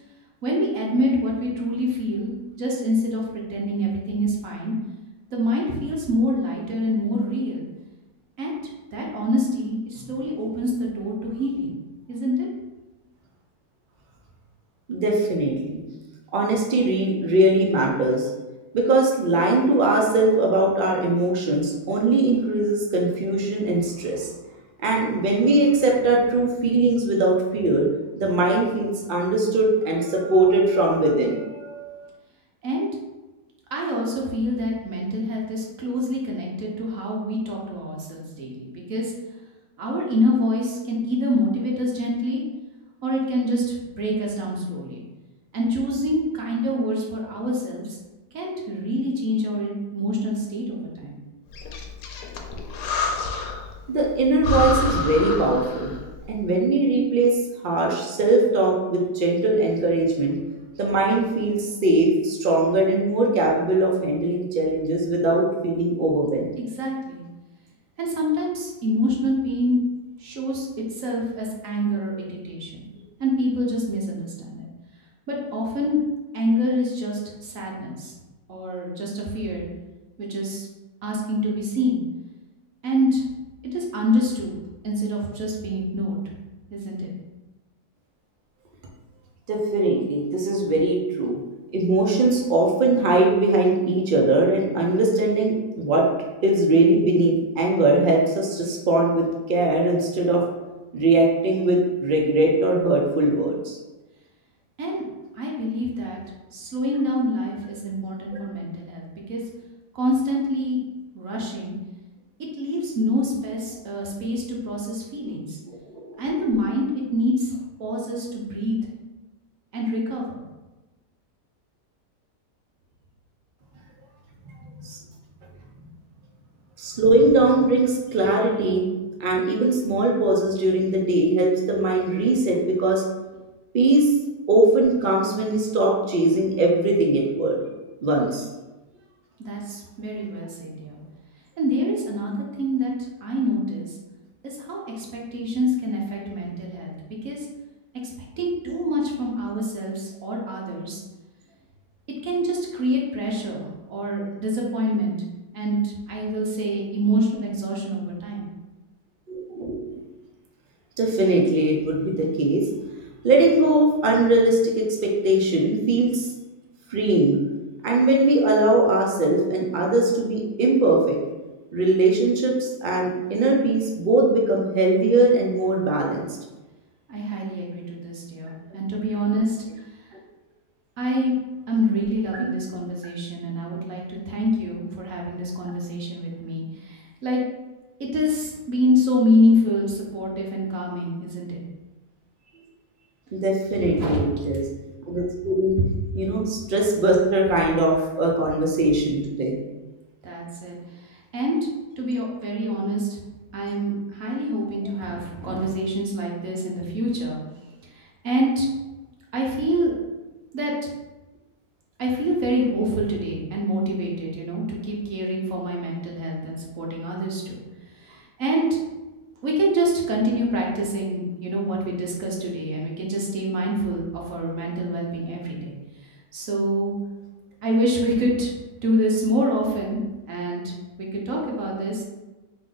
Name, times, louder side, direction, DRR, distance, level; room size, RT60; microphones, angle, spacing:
voice 1, 0.4-4.7 5.3-7.7 8.4-8.5 8.9-11.8 12.1-12.5 32.6-32.9 33.7-39.1 39.8-42.4 43.0-45.0 45.5-48.0 48.3-51.2 66.6-67.2 68.0-69.8 70.2-70.7 71.0-72.8 73.2-74.7 75.3-76.0 76.3-78.1 78.5-79.6 80.2-80.7 81.0-82.0 82.8-83.2 83.6-84.6 84.8-86.2 86.7-87.1 104.8-105.0 105.3-106.2 106.5-109.4 109.9-110.8 111.1-111.7 112.4-115.6 116.2-117.5 117.8-118.8 119.7-120.4 139.4-141.0 141.6-142.9 143.2-143.9 144.4-146.9 147.2-147.5 148.4-151.0 152.2-155.2 155.5-158.4 177.1-179.6 181.0-181.3 181.7-187.4 188.0-191.6 193.7-194.2 200.2-200.8 201.0-201.6 202.0-203.2 203.5-207.4 207.9-208.7 209.3-210.0 210.5-210.9 212.0-217.6 217.9-218.8 219.4-225.7 226.3-226.9 227.6-228.5 228.8-230.0 230.3-232.0, equal, 60° right, -1 dB, 1.1 m, -26 dB
voice 2, 14.9-15.8 16.3-18.3 18.7-24.3 24.8-27.9 28.2-32.0 53.9-55.9 56.3-57.4 57.6-60.4 60.8-66.5 89.5-91.4 91.7-96.1 96.4-100.4 100.9-103.8 108.3-108.4 115.9-116.2 116.5-116.6 124.4-125.0 126.8-128.8 129.2-133.0 133.7-134.1 134.5-137.6 138.0-138.5 159.3-160.0 161.0-162.6 163.2-166.3 166.9-167.4 167.8-171.2 171.7-176.3 180.1-180.2 182.4-182.5 193.3-194.6 195.1-195.8 196.1-199.6, right 2 dB, 85° right, 0 dB, 0.4 m, -20 dB
Breathing, 51.5-53.7 54.0-54.1 54.4-56.1, left 4 dB, 75° left, 1.1 m, -27 dB
3.7 x 2.9 x 3.7 m, 1.1 s
omnidirectional pair, 1.8 m